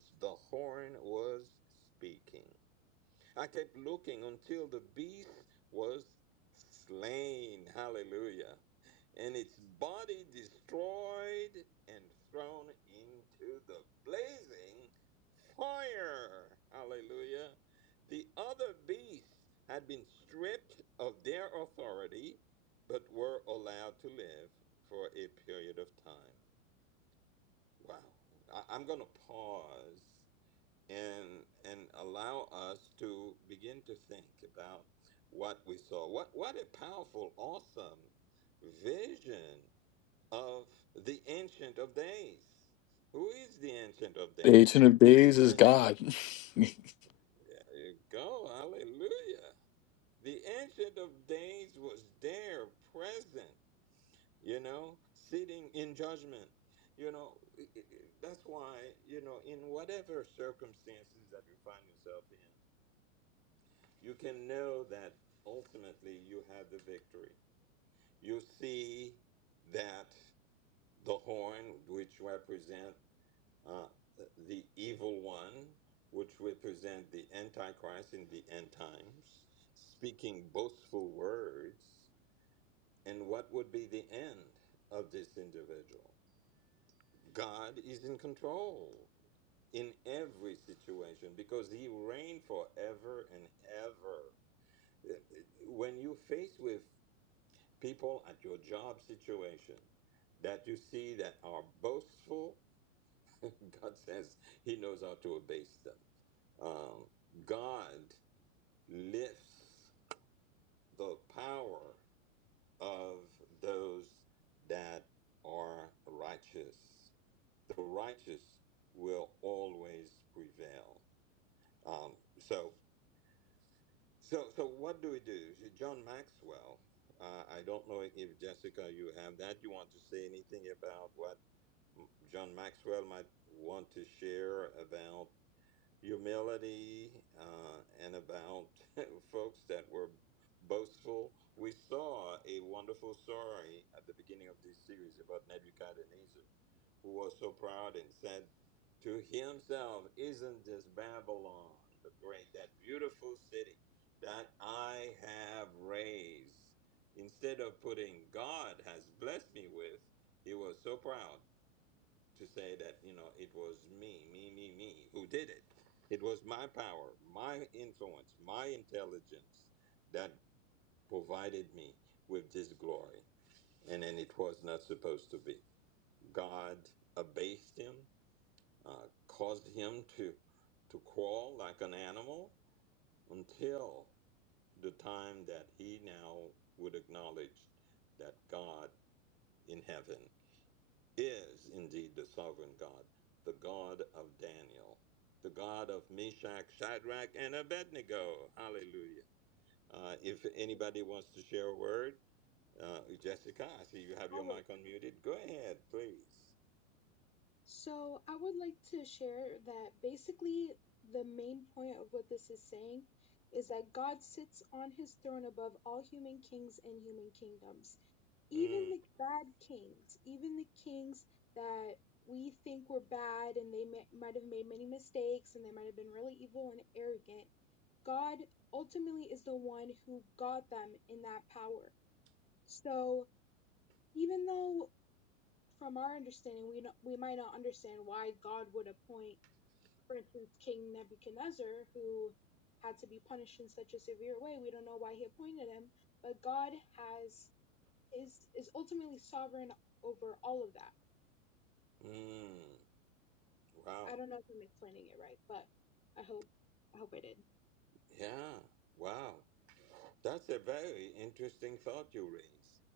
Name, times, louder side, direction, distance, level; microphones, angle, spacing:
voice 1, 0.0-2.5 3.2-5.4 5.7-6.1 6.5-14.9 15.4-17.6 18.0-19.4 19.7-22.4 22.9-24.5 24.9-26.4 27.8-30.2 30.9-38.1 38.6-39.7 40.3-42.7 43.1-44.6 45.5-45.7 47.4-49.6 50.2-53.6 54.1-56.5 56.8-62.5 64.0-65.2 65.5-67.4 68.2-69.2 69.6-70.3 71.0-73.0 73.6-75.8 76.1-82.1 83.1-86.1 86.9-89.1 89.7-94.3 95.0-96.9 97.5-99.9 100.4-102.6 103.3-106.0 106.6-108.2 108.9-110.2 110.9-112.0 112.8-114.2 114.6-115.1 115.4-117.1 117.7-118.6 118.9-121.0 121.8-122.8 124.2-126.9 127.2-131.4 132.0-135.3 136.0-140.2 140.6-146.4 147.0-148.5 149.0-153.7 154.2-156.7 157.1-160.0 160.5-161.4 162.4-165.8 166.1-169.6 170.1-170.4 171.1-172.0 172.3-173.2 173.5-175.6 176.2-178.1 178.8-180.4 180.9-182.5 183.3-184.1 184.8-187.7 188.2-189.0 189.6-190.3 191.2-193.1 193.4-195.0 195.4-199.2 199.9-202.2 202.8-206.5 218.5-218.9 252.0-252.8 253.7-254.1 258.1-258.7 259.0-259.4 259.7-262.8, right 20 dB, 55° right, 3.7 m, -46 dB
voice 2, 44.4-46.7, left 16 dB, 70° left, 0.5 m, -22 dB
voice 3, 204.3-204.6 207.7-210.8 211.0-217.9 218.5-221.2 221.6-222.0 222.3-227.5 228.0-231.9 232.7-233.3 234.1-234.9 235.8-239.4 240.1-242.4 242.8-245.9 246.2-247.5 248.1-249.8 250.0-250.9 254.0-255.7 256.2-256.5 256.9-257.5, left 6 dB, 15° left, 3.3 m, -45 dB
hypercardioid pair, 135°, 40 cm